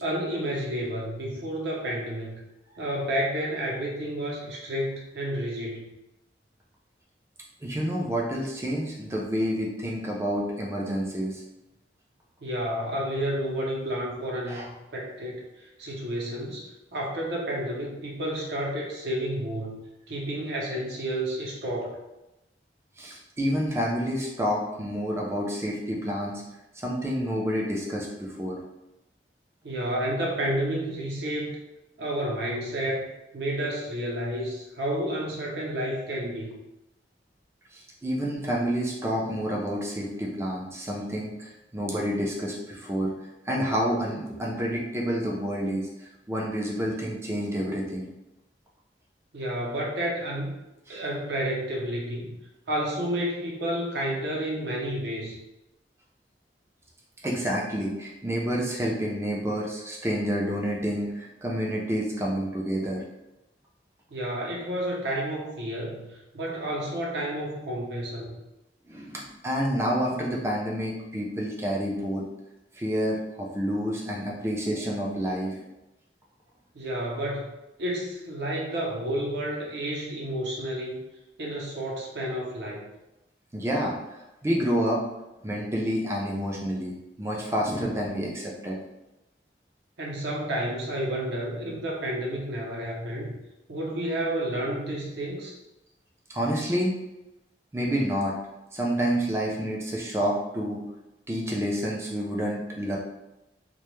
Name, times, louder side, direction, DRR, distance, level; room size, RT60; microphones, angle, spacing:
voice 1, 0.0-2.4 2.8-5.9 12.4-22.0 29.6-31.5 32.0-33.1 33.3-36.6 49.3-50.6 50.9-52.4 52.7-55.4 64.1-68.4 76.7-77.5 77.8-81.0 81.4-82.9 90.0-93.3 93.7-95.5, right 1 dB, 65° right, -3 dB, 0.5 m, -30 dB
voice 2, 7.6-11.4 14.5-14.7 23.0-26.4 26.7-28.6 37.7-43.1 43.4-48.1 50.9-51.0 57.2-63.0 68.9-72.2 72.7-75.6 83.5-85.0 85.4-88.8 96.3-96.9 97.7-98.3 98.7-100.8 101.3-103.0, equal, 15° right, -2 dB, 0.4 m, -29 dB
2.1 x 2.0 x 3.0 m, 0.96 s
head